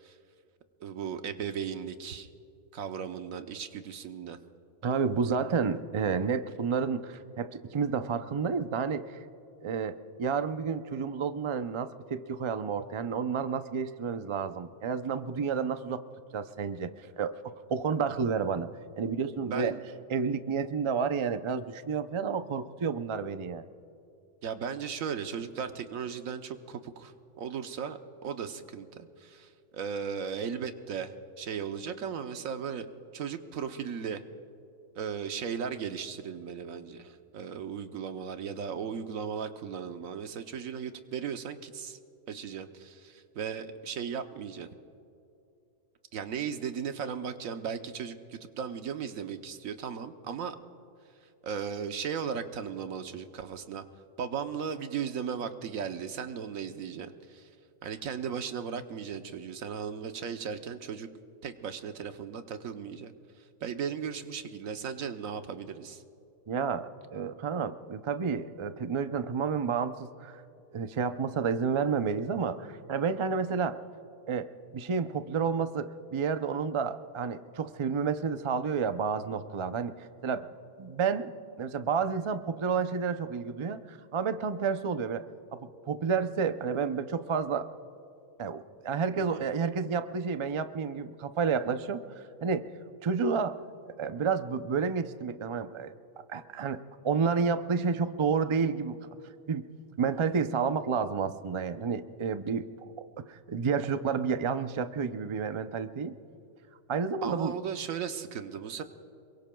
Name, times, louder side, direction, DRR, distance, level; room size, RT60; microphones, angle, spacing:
voice 1, 0.8-2.3 2.7-4.4 19.4-19.8 24.4-32.9 33.1-34.2 35.0-42.0 42.3-44.7 46.1-50.6 51.4-53.8 54.2-57.5 57.8-61.1 61.4-63.1 63.6-66.0 89.2-89.5 107.2-108.8, right 7 dB, 85° right, 8 dB, 1.3 m, -36 dB
voice 2, 4.8-9.2 9.6-16.0 16.3-16.9 17.2-17.3 17.7-18.7 19.0-19.7 20.1-23.6 66.5-70.4 70.7-73.8 74.3-79.9 80.2-80.5 80.8-81.3 81.6-85.2 85.5-87.7 88.4-92.0 92.4-92.7 93.0-93.6 94.0-95.9 96.3-99.0 99.5-99.7 100.0-102.7 103.0-106.2 106.9-107.5, right 6 dB, 50° right, 10 dB, 0.3 m, -30 dB
28.0 x 22.5 x 2.3 m, 2.6 s
omnidirectional pair, 1.4 m